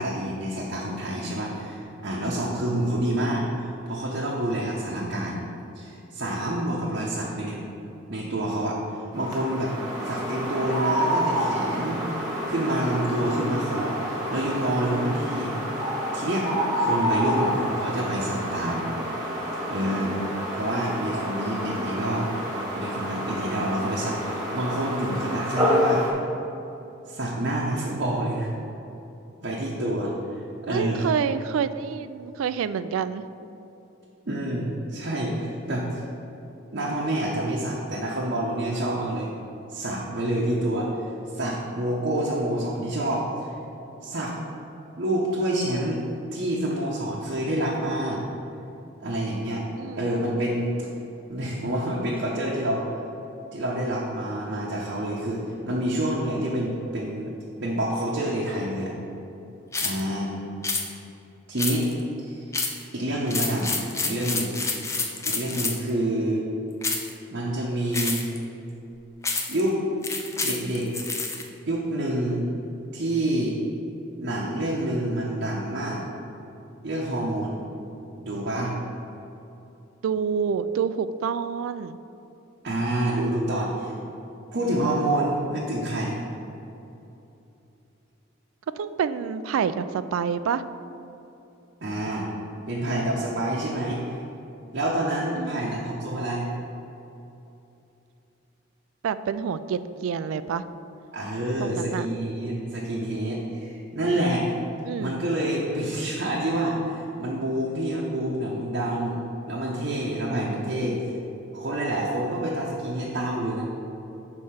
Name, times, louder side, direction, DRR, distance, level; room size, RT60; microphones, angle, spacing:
voice 1, 0.0-3.5 3.9-5.4 5.7-7.6 8.1-9.7 10.0-12.0 12.5-15.6 16.1-18.9 19.7-22.3 22.8-26.1 27.1-28.5 29.4-31.1 34.3-36.0 36.7-39.3 39.7-43.5 44.0-44.4 45.0-46.0 46.3-48.2 49.0-49.6 49.9-50.9 51.3-52.8 53.5-57.3 57.6-58.9 59.8-60.3 61.5-61.9 62.2-62.5 62.9-63.7 64.0-64.5 65.2-66.4 67.3-68.3 69.5-69.8 70.4-70.9 71.7-72.5 72.9-73.6 74.2-76.0 76.8-77.6 78.2-78.8 82.6-83.9 84.5-86.2 91.8-92.3 92.7-94.0 94.7-96.5 101.1-104.4 105.0-111.0 111.5-113.6, right 1 dB, 55° right, -5 dB, 0.8 m, -27 dB
sound 1, 9.1-26.1, equal, 20° right, 1.4 m, -28 dB
voice 2, 17.1-17.6 30.7-33.2 49.8-50.2 65.3-65.5 80.0-82.0 88.8-90.6 95.3-95.8 99.0-100.6 101.6-102.1 104.1-104.4 104.8-105.2, right 7 dB, 85° right, 14 dB, 0.3 m, -28 dB
sound 2, 59.7-60.0 60.6-60.9 61.6-62.0 62.5-62.8 63.3-65.9 66.8-67.1 67.9-68.4 69.2-69.6 70.0-71.4, left 3 dB, 15° left, 0.5 m, -28 dB
6.5 x 4.4 x 5.7 m, 2.9 s
head